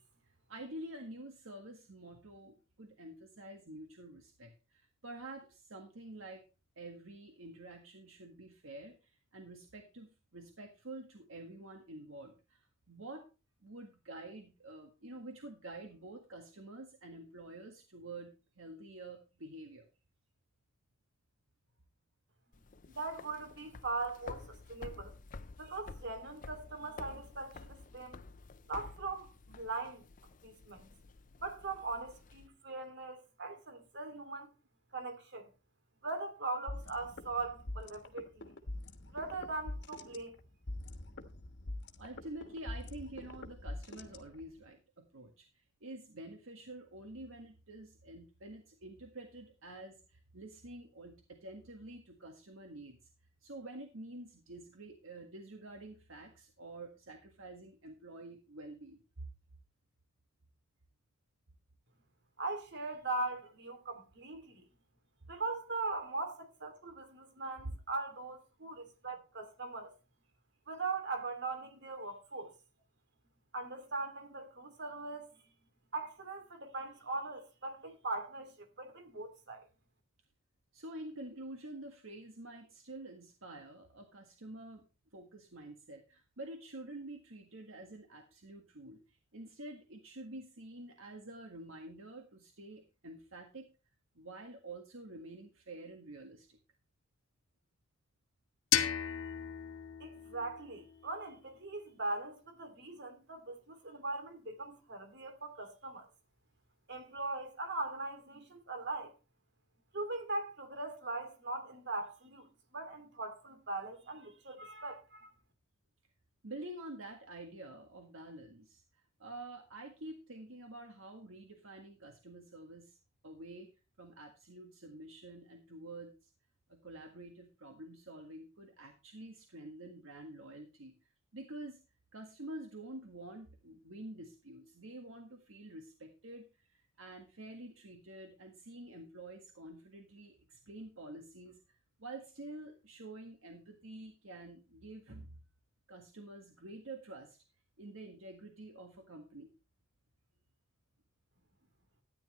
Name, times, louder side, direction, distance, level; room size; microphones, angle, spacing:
voice 1, 0.5-6.5 6.8-13.3 13.6-19.9 42.0-45.5 45.8-53.1 53.4-59.3 80.7-84.9 85.1-93.7 94.2-96.6 116.4-123.0 123.2-123.7 124.0-126.3 126.7-130.9 131.3-131.8 132.1-141.6 142.0-145.4 145.9-147.4 147.8-149.5, right 2 dB, 75° right, 1.7 m, -48 dB
sound 1, 22.5-32.5, left 3 dB, 40° left, 0.6 m, -51 dB
voice 2, 22.9-25.1 25.6-28.2 28.7-30.0 30.4-30.9 31.4-34.5 34.9-35.5 36.0-38.5 39.1-40.4 62.4-64.6 65.3-69.9 70.7-72.5 73.5-75.3 75.9-79.7 100.0-106.1 106.9-109.1 109.9-115.3, right 3 dB, 60° right, 2.6 m, -40 dB
sound 2, 36.7-44.7, left 1 dB, 60° left, 1.3 m, -44 dB
sound 3, 98.7-101.5, left 9 dB, 75° left, 1.3 m, -35 dB
13.5 x 10.0 x 3.1 m
head